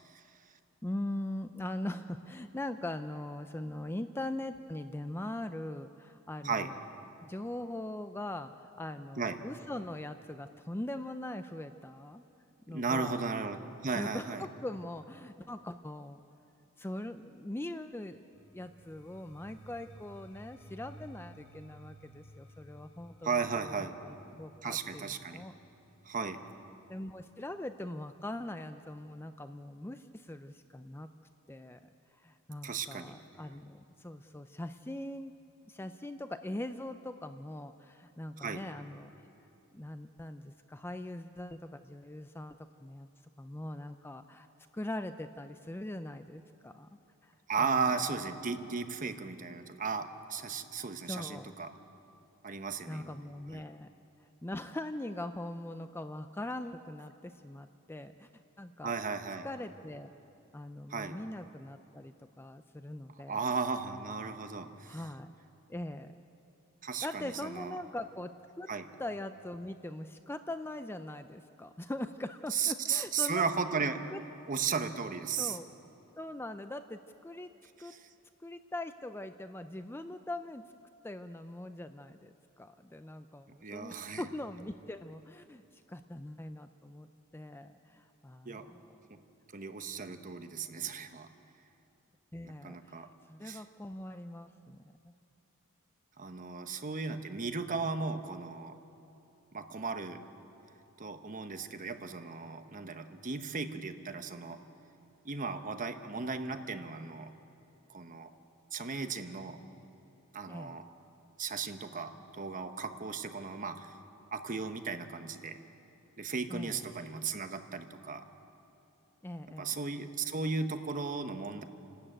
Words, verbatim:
うーん、あの、なんかあの、そのインターネットに出回る、あはい。の、情報が、あの、はい。嘘のやつがとんでもない増えたのなるほどが、なるほど。はいすごはいはい。くもう、なんかもう、そる見るやつを毎回こうね、調べないといけないわけですよ。それはほんとはいはいの情報かどうはい。確かにかっていう確かに。のを。はい。でも調べてもわかんないやつはもうなんかもう無視するしかなくて、なん確かに。かあの、そうそう、写真写真とか映像とかも、なんかはい。ね、あの、なんなんですか、俳優さんとか女優さんとかのやつとかも、なんか作られてたりするじゃないですか。なんああ、そうですね。デかィディープフェイクみたいなとか、ああ、しゃしそうですね、写真とかそう。ありますよね、今。なんかもうはい。ね、何が本物か分からなくなってしまって、なんはいはいか疲れはて、あの、い。もう見はい。なくなったりとかするので、ああ、なるほど。はい。ええ。だ確かにってそんななんそのかこう作はい。ったやつを見ても仕方ないじゃないですか。なんかすそのそれはほんとに作っおっしゃる通りです。そう、そうなんだよ。だって作りつく作りたい人がいて、ま、自分のために作ったようなもんじゃないですか。で、なんかもういや、そんなものを見ても仕方ないなと思って、あいや、のほんとにおっしゃる通りですね、それは。えなかなえ、か。それが困りますね。あの、そういうのって見る側も、この、ま、困ると思うんですけど、やっぱその、なんだろう、ディープフェイクで言ったらその、今話題問題になってんのは、あの、この、著名人の、あえの、え。写真とか動画を加工して、この、ま、悪用みたいな感じで、で、フェイえクニュースとかにもえ。繋がったりとか、ええやっぱそうええ。いうそういうところの問題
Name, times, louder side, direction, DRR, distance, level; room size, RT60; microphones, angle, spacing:
voice 1, 0.8-6.7 7.2-12.2 12.7-13.2 13.9-16.2 16.8-18.2 18.5-25.5 26.9-31.1 31.5-35.3 35.7-39.1 39.7-43.1 43.4-44.5 44.7-46.9 47.2-47.3 47.6-48.0 51.1-51.5 52.9-53.9 54.2-58.9 59.4-60.1 60.5-63.5 64.9-65.3 65.7-66.2 67.0-68.7 69.0-73.4 74.1-74.2 75.4-75.7 76.2-77.5 77.8-77.9 78.4-80.6 81.0-88.8 92.3-94.8 95.0-95.1 110.5-110.8 116.5-116.8 119.2-119.8, left 1 dB, 10° left, 9 dB, 0.5 m, -41 dB
voice 2, 12.7-14.4 23.2-23.9 24.6-25.4 26.0-26.4 32.6-33.1 38.4-38.6 47.5-51.7 52.4-53.2 53.5-53.6 58.8-59.5 60.9-61.2 63.3-65.0 66.8-67.7 68.7-68.9 72.5-74.0 74.5-75.6 77.8-78.0 83.6-84.2 88.4-88.6 89.1-89.2 89.5-91.3 92.4-93.1 93.4-93.6 96.2-98.8 99.5-100.2 101.0-104.6 105.2-107.3 107.9-108.3 108.7-109.6 110.3-110.8 111.4-114.0 114.3-115.6 116.2-118.2 119.6-121.6, right 5 dB, 35° right, 7 dB, 1.1 m, -35 dB
sound 1, 18.3-28.1, right 1 dB, 55° left, 2.3 m, -56 dB
29.0 x 13.0 x 8.9 m, 2.8 s
head